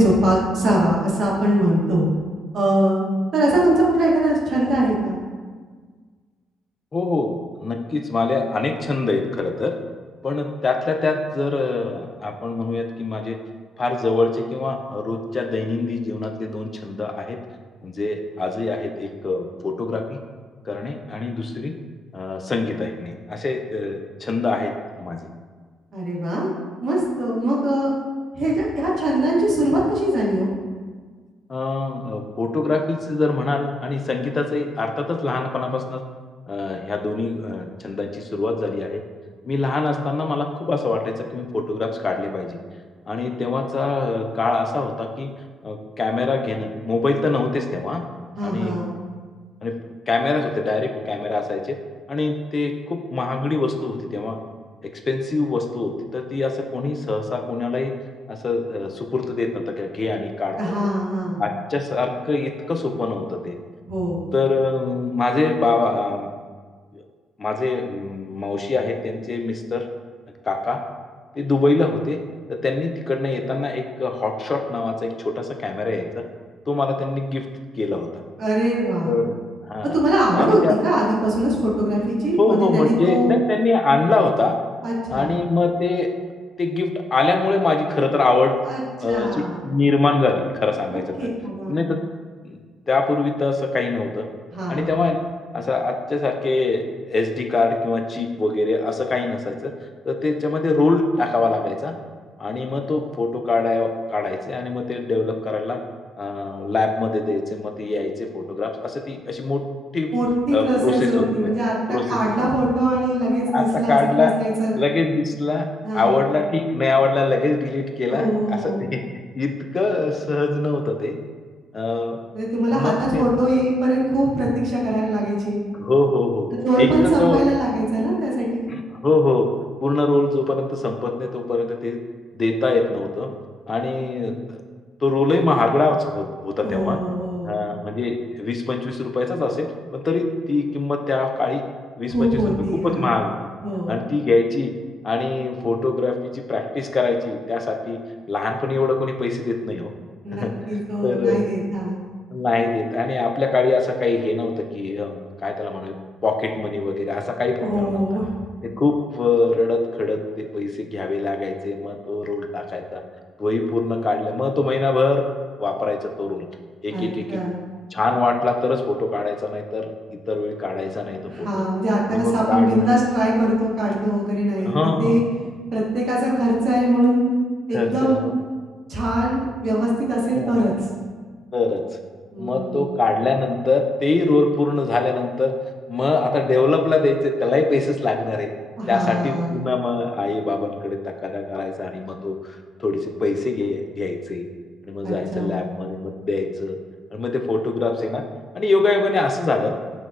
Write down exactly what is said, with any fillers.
सोपा असावा असं आपण म्हणतो. अ, तर असा तुमचा कुठला एखादा छंद आहे का? हो, हो. नक्कीच माझे अनेक छंद आहेत खरं तर. पण त्यातल्या त्यात जर अ, आपण म्हणूयात की माझे फार जवळचे किंवा रोजच्या दैनंदिन जीवनातले दोन छंद आहेत, जे आजही आहेत. एक अ, फोटोग्राफी करणे आणि दुसरी अ, संगीत ऐकणे. असे अ, छंद आहेत माझे. अरे वाह! मस्त. मग अ, हे ज्या ह्या छंदांची सुरुवात कशी झाली हो? अ, अ, फोटोग्राफीचं जर म्हणाल आणि संगीताचंही अर्थातच लहानपणापासूनच अ, ह्या दोन्ही अ, छंदांची सुरुवात झाली आहे. मी लहान असताना मला खूप असं वाटायचं, की मी फोटोग्राफ्स काढले पाहिजे आणि तेव्हाचा अ, काळ असा होता, की अ, कॅमेरा घेणं मोबाईल तर नव्हतेच तेव्हा हां, आणि हां. आणि कॅमेराच होते, डायरेक्ट कॅमेरा असायचे आणि ते खूप महागडी वस्तू होती तेव्हा. एक्सपेन्सिव्ह वस्तू होती. तर ती असं कोणी सहसा कोणालाही असं अ, सुपूर्त देत नव्हतं, की घे आणि काढ म्हणून. हां, हां. आजच्यासारखं इतकं सोपं नव्हतं ते. हो. तर अ, माझे बाबा अ, माझे अ, मावशी आहेत, त्यांचे मिस्टर, काका ते दुबईला होते. तर त्यांनी तिकडनं येताना एक हॉटशॉट नावाचा एक छोटासा कॅमेरा यायचा. तो मला त्यांनी गिफ्ट केला होता. अरे वाह! तर मग हां. तुम्हाला आवड आणि त्या होती का आधीपासूनच फोटोग्राफीची? हो, म्हणजे हो. त्यांनी म्हणजे तो नाही त्यांनी आणला होता अच्छा. आणि मग ते, ते गिफ्ट आल्यामुळे माझी खरं तर आवड अ, अशी अच्छा. निर्माण झाली खरं सांगायचं तर. ओके. वाह! नाहीतर त्यापूर्वी तर असं काही नव्हतं आणि हां. तेव्हा आहे ना, असं आजच्यासारखे एसडी कार्ड किंवा चिप वगैरे असं काही नसायचं. तर त्याच्यामध्ये रोल टाकावा लागायचा आणि मग तो फोटो काढाय काढायचे आणि मग ते डेव्हलप करायला अ, लॅबमध्ये द्यायचे. मग ते यायचे फोटोग्राफ्स. असं ती अशी मोठी मोठी अ, प्रोसेस प्रोसेस होती होती. म्हणजे आता प्रोसेस काढला होती. फोटो आणि लगेच आता दिसला असं काढला, नसायचं. लगेच दिसला, हां. आवडला ठीक, नाही आवडला लगेच डिलीट हो, केला. हो, असं हो. ते इतकं सहज नव्हतं ते. अ, म्हणजे तुम्हाला मग हातात ते फोटो येईपर्यंत खूप प्रतीक्षा करायला लागायची. हो, हो, हो. रोल एक पण तर तो संपवायला लागायचा ना त्यासाठी? हो, हो. पूर्ण रोल जोपर्यंत संपत नाही तोपर्यंत ते देता येत नव्हतं आणि अ, तो रोलही महागडाच होत होता हो, तेव्हा. हो, अ, हो. म्हणजे ₹वीस पंचवीस चाच असेल, पण तरी ती किंमत त्या काळी ₹वीस खूप पंचवीस होती. खूपच हां. महाग होती हो. आणि ती घ्यायची आणि फोटोग्राफीची प्रॅक्टिस करायची. त्यासाठी लहानपणी एवढं कोणी पैसे देत नाही हो. नक्कीच. हो, तर नाही देत. हां. नाही देत आणि आपल्या काळी असं काही हे नव्हतं, की अ, काय त्याला म्हणूया पॉकेट मनी वगैरे असा काही प्रकार नव्हता. हो. ते खूप अ, रडत-खडत ते पैसे घ्यावे लागायचे. मग तो रोल टाकायचा. तोही पूर्ण काढला. मग तो महिनाभर वापरायचा तो रोल. एक, एक, एक, एक अच्छा. छान वाटला तरच फोटो काढायचा, नाहीतर इतर वेळी काढायचा नाही तो फोटो. हां, म्हणजे आता आणि मग कसं आपण काढला बिनधास्त ट्राय करतो, काढतो वगैरे नाही. हां, हां. तिथे प्रत्येकाचा खर्च आहे म्हणून खर्च आहे एकदम म्हणून. छान व्यवस्थित असेल हां. तरच. तरच. मग तो हं. काढल्यानंतर तेही रोल पूर्ण झाल्यानंतर मग आता डेव्हलपला द्यायचे त्यालाही पैसेच लागणार आहे. त्यासाठी हां. पुन्हा मग आई-बाबांकडे तगादा करायचा आणि मग तो थोडेसे पैसे घे घ्यायचे आणि मग जायचं अच्छा. लॅबमध्ये मग द्यायचं आणि मग ते फोटोग्राफ्स येणार आणि योगायोगाने असं झालं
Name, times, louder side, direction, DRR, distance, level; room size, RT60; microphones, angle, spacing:
voice 1, 0.0-2.1 2.5-5.2 25.9-26.5 26.8-27.9 28.4-30.5 48.4-49.0 60.6-61.4 63.9-64.2 78.4-79.2 79.9-83.4 84.8-85.3 88.7-88.8 89.1-89.6 90.9-91.7 94.5-94.9 110.1-114.8 115.8-116.2 118.1-118.8 122.3-125.6 126.6-128.7 136.6-137.6 142.1-143.1 143.6-144.0 150.2-152.0 157.6-158.3 166.9-167.6 171.2-175.2 175.7-177.3 177.7-178.2 178.9-180.7 182.3-183.0 188.8-189.6 195.0-195.6, right 1 dB, 60° right, -3 dB, 0.9 m, -21 dB
voice 2, 6.9-7.3 7.6-9.7 10.2-13.4 13.8-17.4 17.8-20.2 20.7-21.7 22.1-25.2 31.5-36.0 36.5-39.0 39.4-42.6 43.1-45.3 45.6-48.0 48.4-48.8 49.6-49.7 50.1-51.8 52.1-54.4 54.8-57.9 58.3-60.7 61.3-63.5 64.3-66.3 67.4-69.9 70.4-70.8 71.3-72.2 72.5-76.2 76.7-77.5 77.8-78.2 79.1-79.9 80.3-80.8 82.4-84.6 85.1-86.1 86.6-88.6 89.0-91.3 91.7-92.0 92.4-92.6 92.9-94.3 94.7-95.2 95.5-99.7 100.0-101.9 102.4-105.8 106.2-109.6 109.9-110.1 110.5-111.5 111.9-112.5 113.5-114.4 114.8-115.7 115.9-119.0 119.4-121.2 121.7-122.2 122.7-123.3 125.8-127.4 128.7-129.5 129.8-132.0 132.4-133.3 133.7-134.6 135.0-137.0 137.4-139.7 139.9-141.6 142.0-142.4 142.7-143.3 143.9-144.7 145.0-148.0 148.3-149.9 150.3-150.5 151.0-151.4 152.3-155.9 156.2-158.0 158.6-163.0 163.4-165.3 165.6-166.5 166.8-167.4 167.9-169.9 170.3-171.6 172.1-172.9 174.6-175.3 177.7-178.3 180.4-180.6 181.5-181.8 182.4-185.5 185.9-188.5 188.9-192.4 192.8-194.4 194.8-196.8 197.1-198.2 198.5-199.7, left 3 dB, 35° left, 4 dB, 0.3 m, -23 dB
5.8 x 2.1 x 2.4 m, 1.5 s
cardioid pair, 90°, 0 cm